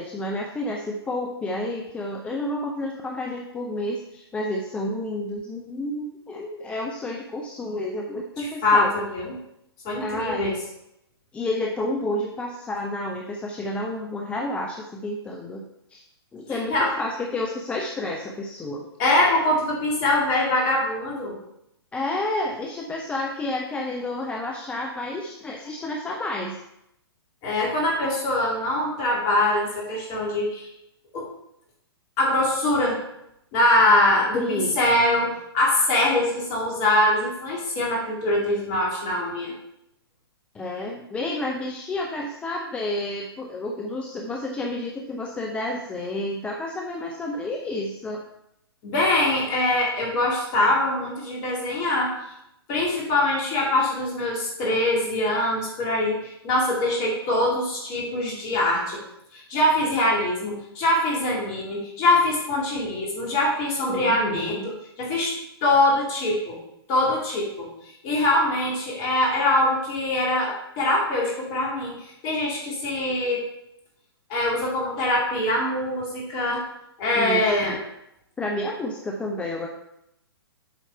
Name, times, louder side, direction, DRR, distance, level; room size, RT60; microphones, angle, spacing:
voice 1, 0.0-8.9 10.0-10.6 11.3-15.6 15.9-16.0 16.3-18.9 21.9-26.6 34.3-34.8 40.5-48.2 63.9-64.7 77.1-77.8 78.4-79.7, left 1 dB, 10° left, 0 dB, 0.5 m, -30 dB
voice 2, 8.4-9.4 9.8-10.5 16.5-16.9 19.0-21.4 27.4-30.7 31.1-31.3 32.2-33.0 33.5-39.5 48.8-52.1 52.7-59.0 59.3-65.3 65.6-66.6 66.9-67.7 68.0-72.0 72.2-73.4 74.3-76.6 77.0-77.8, left 1 dB, 30° left, -2 dB, 2.3 m, -23 dB
7.6 x 4.7 x 4.4 m, 0.80 s
figure-of-eight pair, 120°, 13 cm